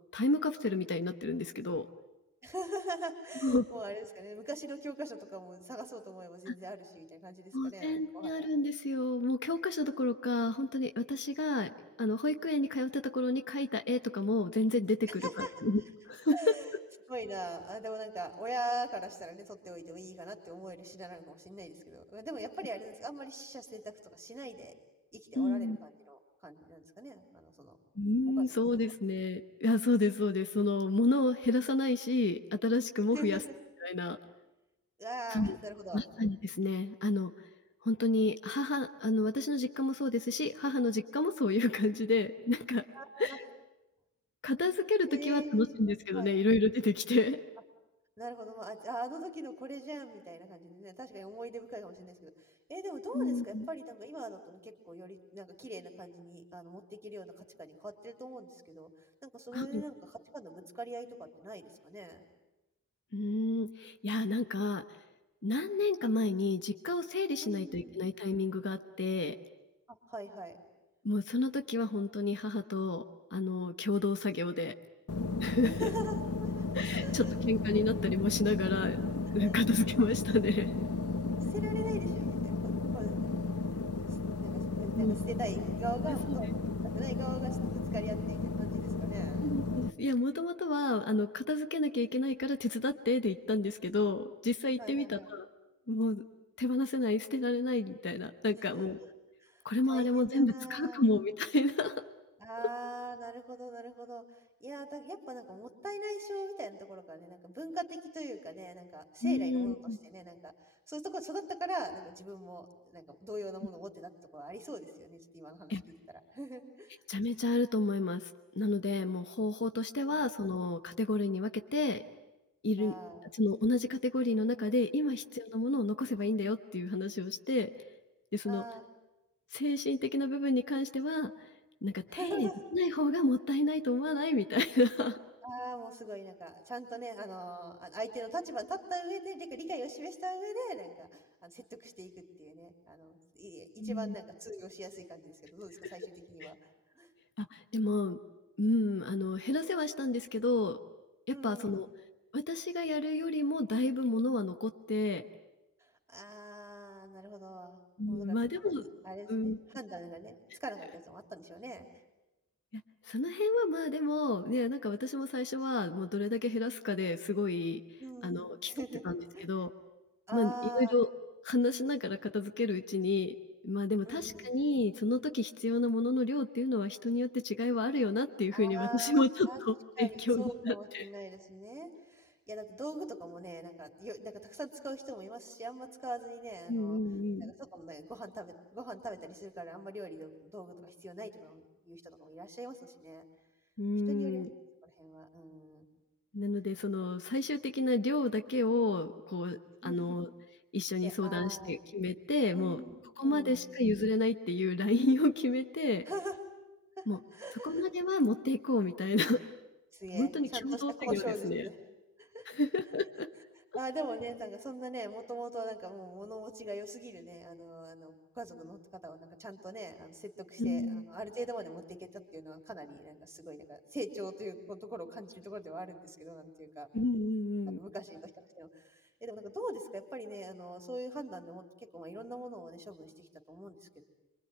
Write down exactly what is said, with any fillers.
タイムカプセルみたいになってるんですけど。もうあれですかね、昔の教科書とかも探そうと思えば全然あるしみたいな感じですかね、あもう全もはや。然あるんですよ。もう教科書どころか、ほんとに私があの保育園に通ったところに描いた絵とかも全然出てくる感じ。すごいな。あ、でもなんか、親からしたらね、取っておいてもいいかなって思える品なのかもしんないですけど、ま、でもやっぱりあれですか、あんまり取捨選択とかしないで生きておられるうん。感じの感じなんですかね？あの、その、うーん、ご家族そうですね。いや、そうですそうです。その物を減らさないし、新しくも増やすみたいな。うわ、そう、なるほど。まさにですね。あの、ほんとに母あの私の実家もそうですし、母の実家もそういう感じで、なんかああ。片付ける時は楽しいんええ、ですけどね、はい。色々出てきて。あ、なるほど、ま、あ、じゃあ、あの時のこれじゃんみたいな感じでね、確かに思い出深いかもしんないすけど。え、でもどうですか？やっうん。ぱりなんか今だと結構よりなんか綺麗な感じにあの持っていけるような価値観に変わってると思うんですけど、なんかそれではい。なんか価値観のぶつかり合いとかってないですかね？うーん、いや、なんか、何年か前に実家を整理しないというん。けないタイミングがあってあ、はいはい。もうその時はほんとに母とあの共同作業でちょっと喧嘩になったりもしながら、うん、片付けましたね。捨てられないでしょ、だって、ここすなんかなんかうん。捨てたい側が、ま、捨てですね。たくない側がちょっとぶつかり合ってみたいな感じですかね？うん、です。いや、もともとはあの片付けなきゃいけないから手伝ってで言ったんですけど、実際行ってみたら、はいはいはい。もう手放せない、捨てられないみたいな、なんかもう、これもあれも大変だ全部使うかな。もみたいな。ああ、なるほどなるほど。いや、だやっぱなんかもったいない症みたいなところからね、なんか文化的というかね、なんかう生来のものとしーん。てね、なんか、そういうところ育ったから、なんか自分もなんか同様なうん。ものを持ってたってところありそうですよね、ちょっと今の話聞いえ。てたら。めちゃめちゃあると思います。なので、もう方法としては、そのカテゴリーに分けているああ。その同じカテゴリーの中で、今必要なものを残せばいいんだよっていう話をして、で、そのああ。精神的な部分に関しては、なんか手入れできない方がもったいないと思わない？みたいな。ああ、もうすごいなんか、ちゃんとね、あの、あ相手の立場に立った上で、りか理解を示した上で、なんかあの説得していくっていうね、あの、いい一番なんか通用しやすい感じですけど、どうですか？最終的には。あ、でも、うん、あの減らせはしたんですけど、やっうんぱそのうん。私がやるよりもだいぶ物は残ってああ、なるほど。もうだうん、ま、でも、から、あれですね、うん。判断がね、つかなかったやつもあったんでしょうね。いや、その辺はまあ、でも、ね、なんか私も最初はもうどれだけ減らすかですごいあのうん。競ってたんですけど、ま、色ああ。々話しながら片付けるうちに、ま、でも確かうん。にその時必要なものの量っていうのは人によって違いはあるよなっていう風にああ、私もちょっ確とかに勉強にそうかもしんなって。ないですね。いやだって道具とかもね、なんか、よなんかたくさん使う人もいますし、あんま使わずにね、あうんうの、んうん。なんか外のね、ご飯食べご飯食べたりするから、あんま料理の道具とか必要ないとかいう人とかもいらっしゃいますしね。う人によりますね、ーん。そこら辺は。うん。なので、その最終的な量だけをこうあの一緒にで、相談してああ。決めて、もうここうん、までしかうん。譲れないっていうラインを決めて、もうそこまでは持っていこうみたいな、すげえ、ほんとにちゃんとした交共同作業ですね。渉術。ああ、でもね、なんかそんなね、もともとなんかもう物持ちが良すぎるね、あのあのご家族の方をなんかちゃんとね、あの説得して、あうん。のある程度まで持っていけたっていうのはかなりなんかすごいなんか成長というところを感じるところではあるんですけど、なんていうか、うんうんあのうん。昔と比較しても。え、でもなんかどうですか？やっぱりね、あのそういう判断でもって結構ま、いろんなものをね、処分してきたと思うんですけど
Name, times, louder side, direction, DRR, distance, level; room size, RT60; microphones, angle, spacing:
voice 1, 0.1-1.9 3.4-3.6 6.5-6.6 7.5-11.7 12.0-15.8 16.1-16.5 25.4-25.8 28.0-33.4 33.8-34.2 35.3-35.6 35.9-37.3 37.8-42.8 43.2-43.4 44.4-47.4 53.1-53.7 59.5-59.8 63.1-64.8 65.4-69.3 71.0-73.0 73.3-74.7 75.4-75.9 76.7-79.0 79.3-80.7 84.9-85.2 86.3-86.4 89.4-95.5 95.9-96.2 96.6-99.0 99.6-102.0 109.2-110.0 115.7-115.8 117.1-118.3 118.5-122.0 122.6-122.9 123.4-127.7 128.3-128.6 129.5-131.3 131.8-135.2 143.8-144.1 146.4-146.5 147.4-148.2 148.6-150.8 151.3-151.9 152.3-155.2 158.0-158.8 159.3-159.6 162.7-162.8 163.1-167.8 168.2-168.7 169.0-169.7 170.3-171.1 171.4-173.3 173.6-181.1 186.7-187.5 193.8-194.5 196.3-199.6 199.8-200.3 200.7-202.8 203.2-206.0 207.1-207.2 207.6-209.4 210.1-211.6 212.5-213.3 220.6-221.0 226.9-227.8, left 2 dB, 50° left, 9 dB, 1.1 m, -31 dB
voice 2, 2.4-8.5 15.2-15.5 16.3-16.7 17.1-24.7 25.1-27.7 28.4-28.5 33.1-33.5 35.0-36.0 42.9-43.4 45.1-45.8 46.1-46.4 48.2-57.3 57.6-58.9 59.2-61.1 61.4-62.2 67.4-68.0 69.9-70.6 75.6-76.7 77.0-77.3 77.7-77.8 79.3-79.6 81.5-83.2 84.0-86.5 86.9-89.4 94.8-95.3 98.5-98.9 99.4-99.6 99.9-101.0 102.4-104.2 104.6-109.8 110.0-110.5 110.9-115.7 116.1-116.9 120.0-120.3 122.8-123.2 125.1-125.2 128.4-128.8 132.1-132.6 135.4-146.6 146.9-147.1 151.3-151.9 156.1-157.8 158.1-158.4 158.6-161.9 168.0-169.0 169.3-169.5 170.3-170.9 174.0-174.5 178.5-179.6 180.0-187.0 187.4-193.2 194.1-194.5 194.8-195.9 199.8-200.2 201.0-201.7 202.5-203.7 206.1-206.4 207.0-207.8 209.9-211.7 212.2-212.5 213.7-226.9 227.7-228.3 228.6-228.7 229.2-231.6 231.9-234.0, right 1 dB, 10° right, 4 dB, 3.2 m, -42 dB
sound 1, 75.1-89.9, left 3 dB, 85° left, 1.0 m, -34 dB
26.5 x 23.5 x 9.3 m, 0.97 s
head